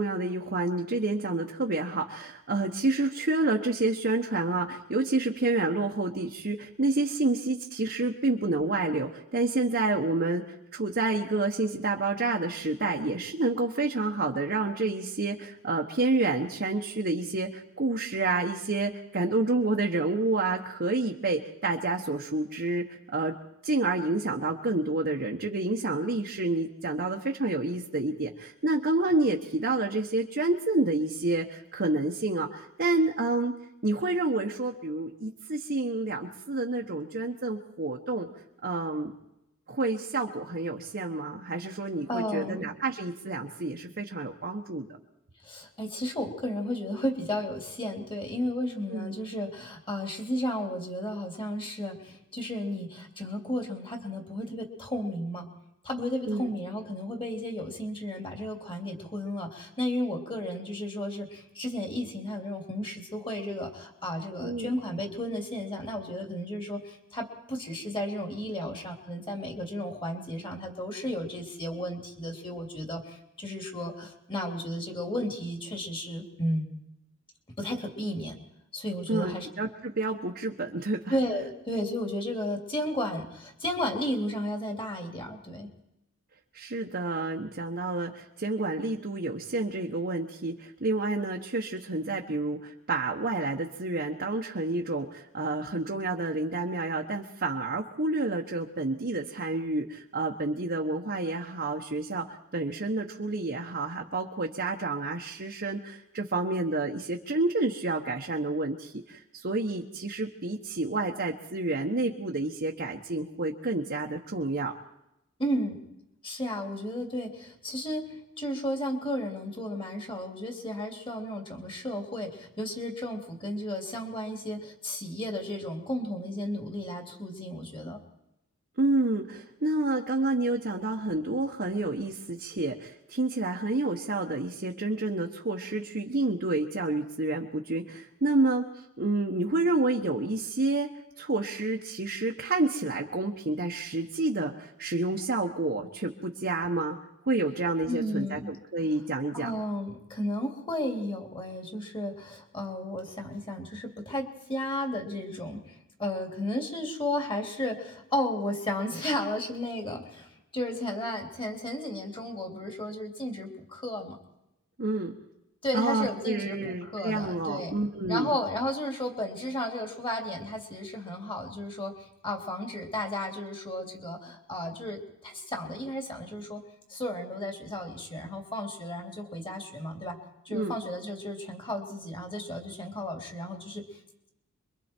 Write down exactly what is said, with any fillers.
重要的一环，你这点讲的特别好。呃，其实缺了这些宣传啊，尤其是偏远落后地区，那些信息其实并不能外流。但现在我们处在一个信息大爆炸的时代，也是能够非常好的让这一些呃偏远山区的一些故事啊，一些感动中国的人物啊，可以被大家所熟知，呃，进而影响到更多的人。这个影响力是你讲到的非常有意思的一点。那刚刚你也提到了这些捐赠的一些可能性啊，但嗯，你会认为说，比如一次性、两次的那种捐赠活动，嗯，会效果很有限吗？还是说你会觉得哪怕是一次两次也是非常有帮助的？哎，其实我个人会觉得会比较有限，对，因为为什么呢？就嗯是，呃，实际上我觉得好像是，就是你整个过程它可能不会特别透明嘛，它不会特别透明，嗯然后可能会被一些有心之人把这个款给吞了。那因为我个人就是说是之前疫情它有那种红十字会这个啊这个捐嗯款被吞的现象，那我觉得可能就是说它不只是在这种医疗上，可能在每个这种环节上它都是有这些问题的，所以我觉得就是说那我觉得这个问题确实是，嗯，不太可避免，所以我觉得还嗯，是比较治标不治本，对吧？对对，所以我觉得这个监管监管力度上要再大一点儿，对。是的，你讲到了监管力度有限这个问题。另外呢，确实存在，比如把外来的资源当成一种呃很重要的灵丹妙药，但反而忽略了这个本地的参与，呃，本地的文化也好，学校本身的出力也好，还包括家长啊、师生这方面的一些真正需要改善的问题。所以，其实比起外在资源，内部的一些改进会更加的重要。嗯，是呀，我觉得对。其实就是说像个人能做的蛮少的，我觉得其实还是需要那种整个社会，尤其是政府跟这个相关一些企业的这种共同的一些努力来促进，我觉得。嗯，那么刚刚你有讲到很多很有意思且听起来很有效的一些真正的措施去应对教育资源不均。那么，嗯，你会认为有一些措施其实看起来公平，但实际的使用效果却不佳吗？会有这样的一些存在，可不嗯。可以讲一讲？嗯，可能会有哎，就是，呃，我想一想，就是不太佳的这种，呃，可能是说还是，哦，我想起来了，是那个，就是前段前前几年中国不是说就是禁止补课嘛，嗯，对，它是有哦，禁止补是这课的，样哦，对。然后嗯，然后就是说本质上这个出发点它其实是很好的，就是说，啊，防止大家就是说这个，呃，就是他想的一开始想的就是说所有人都在学校里学，然后放学了，然后就回家学嘛，对吧？就是放学嗯，了就就是全靠自己，然后在学校就全靠老师，然后就是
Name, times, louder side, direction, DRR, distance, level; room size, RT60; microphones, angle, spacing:
voice 1, 0.0-10.4 10.7-22.8 23.1-23.3 23.6-33.5 33.8-38.3 38.6-39.1 39.7-44.8 48.9-49.2 56.3-56.5 64.4-64.7 79.1-81.0 86.5-114.7 128.8-140.9 141.2-147.0 147.3-149.5 164.8-165.1 165.7-168.3 180.5-180.8, right 2 dB, 50° right, 1 dB, 1.2 m, -29 dB
voice 2, 42.1-42.7 45.4-55.5 55.8-76.7 77.6-78.4 78.7-79.5 81.1-85.7 115.4-115.8 116.2-128.0 147.9-148.5 149.3-164.2 165.6-167.7 168.1-176.6 176.9-180.2 180.4-183.8, left 1 dB, 25° left, 3 dB, 2.9 m, -33 dB
27.0 x 23.0 x 4.5 m, 0.87 s
head